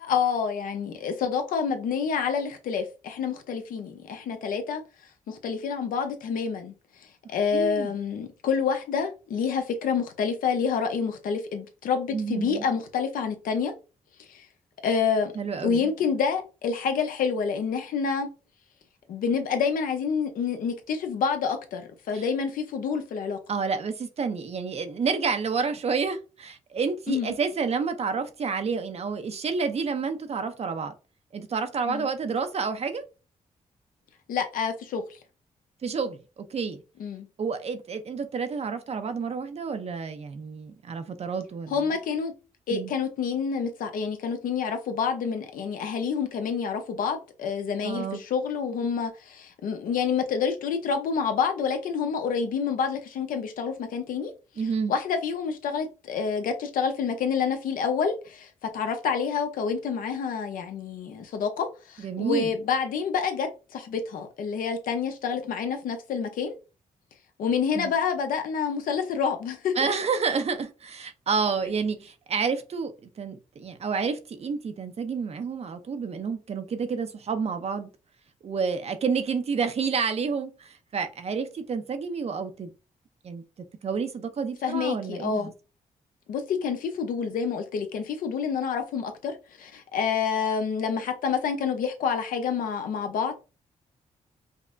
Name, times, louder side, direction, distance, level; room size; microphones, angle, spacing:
voice 1, 0.0-4.8 5.3-6.7 7.3-13.7 14.3-14.5 14.8-15.3 15.6-18.3 19.1-23.4 27.1-27.3 31.8-32.1 34.3-35.2 37.0-37.3 41.7-42.3 42.7-54.3 54.9-66.5 67.4-69.9 84.6-85.5 86.3-93.4, left 6 dB, 80° left, 0.7 m, -28 dB
voice 2, 7.5-7.9 12.1-12.6 15.4-15.9 22.1-22.2 23.5-30.9 31.3-33.0 35.8-36.8 37.4-41.9 42.7-42.9 47.8-48.2 54.6-54.9 62.0-62.5 67.7-67.9 69.8-77.9 78.4-82.7 83.2-83.4 83.8-85.5, right 5 dB, 50° right, 0.5 m, -29 dB
5.2 x 2.1 x 2.5 m
cardioid pair, 80°, 14 cm